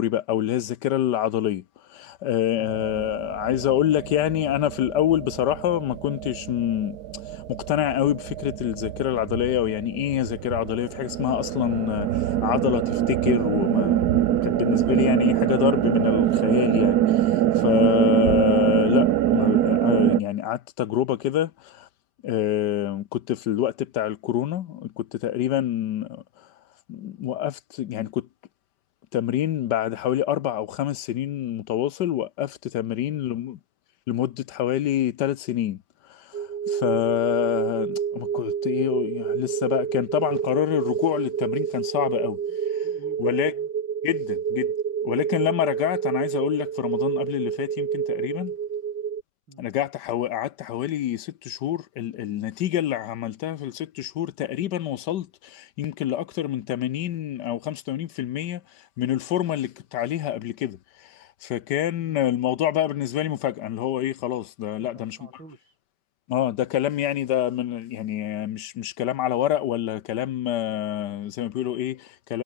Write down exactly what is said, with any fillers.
بقى او اللي هي الذاكره العضليه. آه عايز اقول لك يعني انا في الاول بصراحه ما كنتش م- مقتنع قوي بفكره الذاكره العضليه، ويعني ايه ذاكره عضليه في حاجه اسمها اصلا آه، عضله تفتكر، وما كانت بالنسبه لي يعني ايه حاجه ضرب من الخيال يعني. ف لا ما- آه، يعني قعدت تجربه كده. آه، كنت في الوقت بتاع الكورونا كنت تقريبا وقفت، يعني كنت تمرين بعد حوالي أربع أو خمس سنين متواصل، وقفت تمرين لم- لمدة حوالي ثلاث سنين. ف ما كنت ايه يعني لسه بقى، كان طبعا قرار الرجوع للتمرين كان صعب قوي، ولكن جدا جدا. ولكن لما رجعت انا عايز اقول لك في رمضان قبل اللي فات يمكن تقريبا، رجعت حو... قعدت حوالي ست شهور. ال... النتيجة اللي عملتها في الست شهور تقريبا وصلت يمكن لأكتر من ثمانين أو خمسة وثمانين في المية من الفورمة اللي كنت عليها قبل كده. فكان الموضوع بقى بالنسبة لي مفاجأة، اللي هو ايه خلاص ده لا ده مش مجرد. اه ده كلام يعني، ده من يعني مش مش كلام على ورق، ولا كلام آه، زي ما بيقولوا ايه، كلام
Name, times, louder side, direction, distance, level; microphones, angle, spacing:
voice 1, 0.0-1.6 1.9-7.0 7.3-21.9 22.2-26.2 26.9-28.3 29.1-33.6 34.1-35.8 36.1-42.4 42.7-42.8 43.2-43.5 44.0-44.7 45.0-48.5 49.6-58.6 59.0-65.2 66.3-72.4, left 12 dB, 70° left, 1.4 m, -26 dB
voice 2, 2.6-2.9 32.9-33.5 36.8-37.1 42.5-43.7 49.5-49.7 62.0-62.2 64.7-65.8, right 3 dB, 85° right, 7.1 m, -50 dB
sound 1, 2.7-20.2, right 12 dB, 65° right, 1.1 m, -24 dB
sound 2, 36.3-49.2, right 7 dB, 45° right, 0.9 m, -28 dB
omnidirectional pair, 2.0 m